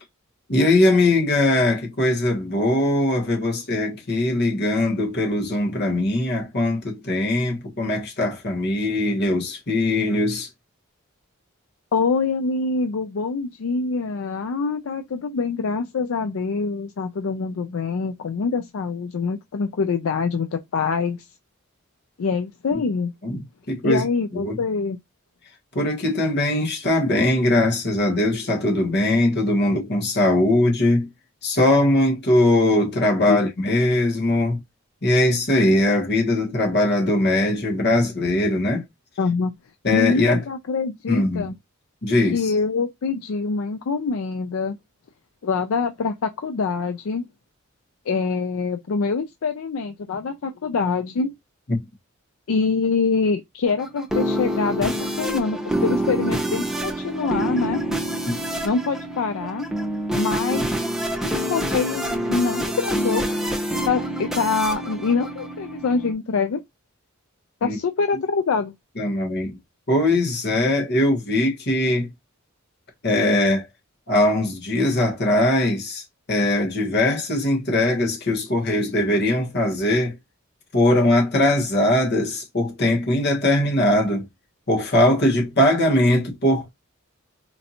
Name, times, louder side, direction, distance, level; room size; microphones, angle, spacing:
voice 1, 0.5-10.5 23.2-24.0 24.3-24.6 25.7-31.1 31.4-34.6 35.0-38.9 39.8-40.4 41.1-41.5 42.0-42.5 51.7-51.8 58.3-58.4 67.6-67.8 69.0-69.5 69.9-72.1 73.0-73.6 74.1-76.0 76.3-80.2 80.7-84.2 84.7-86.7, left 1 dB, 55° left, 1.4 m, -20 dB
voice 2, 11.9-21.3 22.2-23.1 23.8-25.0 33.2-33.4 39.2-39.5 39.9-41.6 42.3-44.8 45.4-47.3 48.1-51.3 52.5-57.8 58.6-59.7 60.1-60.7 61.1-63.2 63.9-66.6 67.6-68.7, left 4 dB, 75° left, 0.4 m, -25 dB
sound 1, 53.6-66.1, right 1 dB, ahead, 0.8 m, -26 dB
4.4 x 2.6 x 2.8 m
head